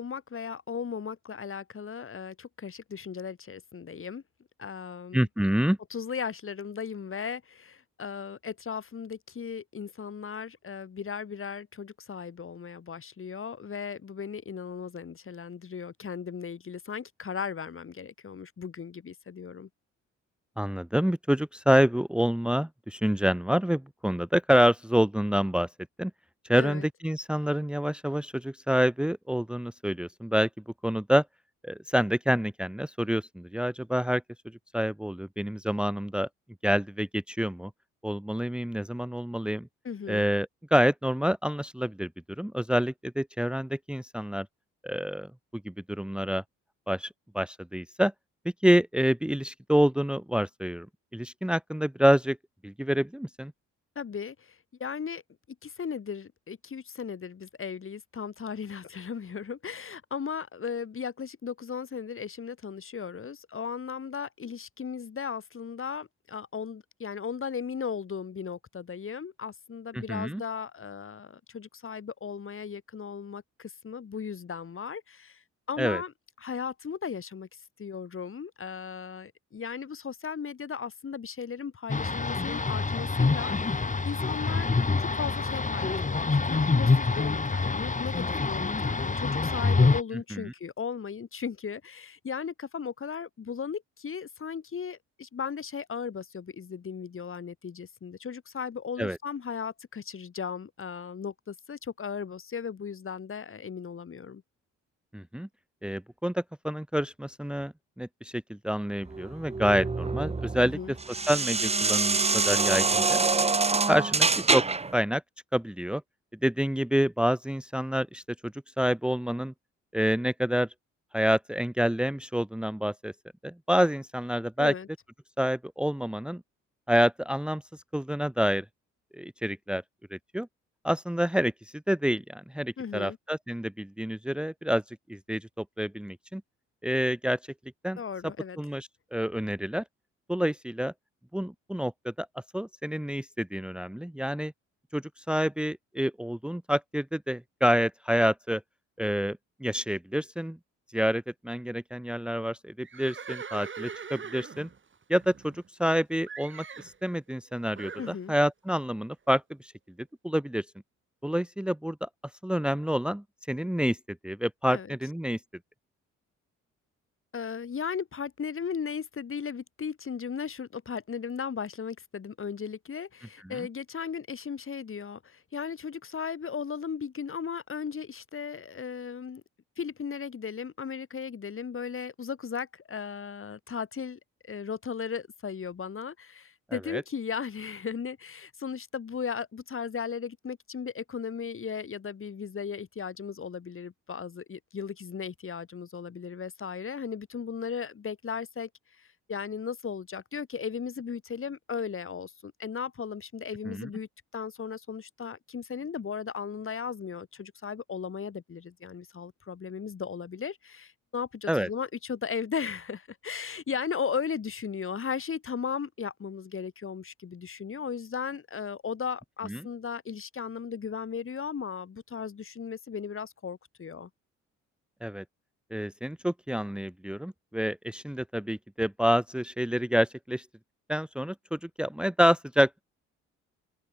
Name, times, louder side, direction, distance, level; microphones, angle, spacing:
voice 1, 0.0-4.2 4.6-5.3 5.9-19.7 26.6-26.9 39.8-40.2 53.9-55.2 55.6-75.4 75.7-76.1 76.4-77.5 77.8-84.7 85.0-104.4 110.6-110.9 124.6-124.9 132.8-133.2 138.0-138.6 158.0-158.3 164.7-164.9 167.3-179.4 179.8-184.2 184.5-198.7 199.0-224.1, left 6 dB, 45° left, 4.5 m, -36 dB
voice 2, 5.1-5.8 20.6-25.7 26.0-26.1 26.5-30.5 30.8-31.2 31.6-34.2 34.7-36.3 36.6-37.7 38.0-39.7 40.1-42.1 42.4-44.5 44.8-46.4 46.9-47.1 47.3-48.1 48.6-50.9 51.1-52.4 52.6-53.5 69.9-70.4 75.8-76.0 90.3-90.4 99.0-99.2 105.1-105.5 105.8-110.8 111.3-113.2 113.7-114.6 114.9-115.2 115.5-116.0 116.4-119.5 119.9-120.7 121.1-123.1 123.4-124.7 125.4-126.4 126.9-127.6 127.9-128.6 129.2-129.8 130.1-130.5 130.8-131.5 131.9-136.4 136.8-137.4 137.8-138.0 138.6-139.8 140.3-140.9 141.3-142.3 142.5-144.5 144.9-148.6 149.0-150.6 150.9-154.7 155.1-159.7 160.2-160.6 161.2-162.1 162.4-164.0 164.2-165.4 186.7-187.0 203.7-203.9 211.5-211.7 219.5-219.6 225.0-225.2 225.7-230.4 230.9-232.8, equal, 5° right, 1.6 m, -27 dB
sound 1, 81.9-90.0, left 4 dB, 25° left, 5.3 m, -26 dB
closing-gate, 109.1-114.9, right 3 dB, 20° right, 1.6 m, -26 dB
Livestock farm animals working animals, 152.8-155.9 156.3-157.0 157.7-158.1, right 6 dB, 40° right, 6.4 m, -41 dB
cardioid pair, 90°, 30 cm